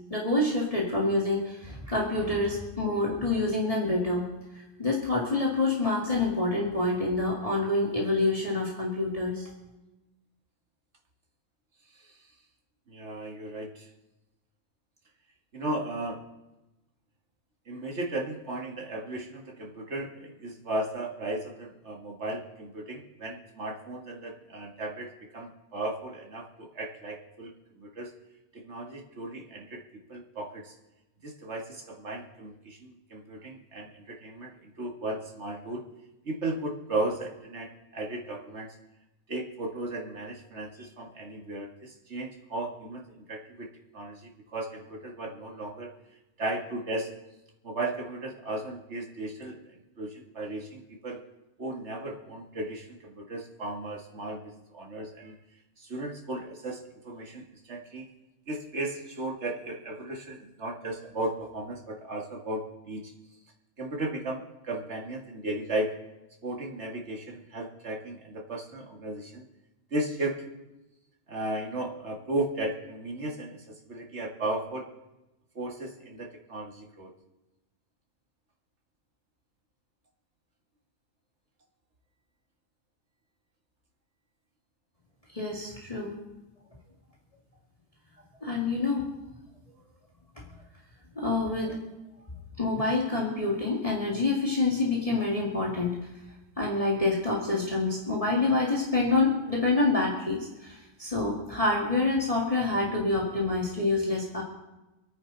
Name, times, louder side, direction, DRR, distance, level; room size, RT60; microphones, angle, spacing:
voice 1, 0.1-4.3 4.5-9.5 85.3-86.1 88.4-89.1 90.4-90.5 91.2-91.8 92.6-96.0 96.6-104.4, left 2 dB, 25° left, -4 dB, 2.3 m, -27 dB
voice 2, 12.9-13.9 15.5-16.2 17.7-27.5 27.8-28.1 28.5-29.8 30.1-30.7 31.2-35.9 36.2-38.7 39.3-45.9 46.4-47.1 47.6-49.6 50.0-51.2 51.6-55.4 55.8-58.1 58.5-63.1 63.8-66.0 66.4-69.5 69.9-70.4 71.3-74.9 75.6-77.1, right 2 dB, 55° right, 0 dB, 2.2 m, -35 dB
27.0 x 9.4 x 4.0 m, 1.0 s
omnidirectional pair, 1.4 m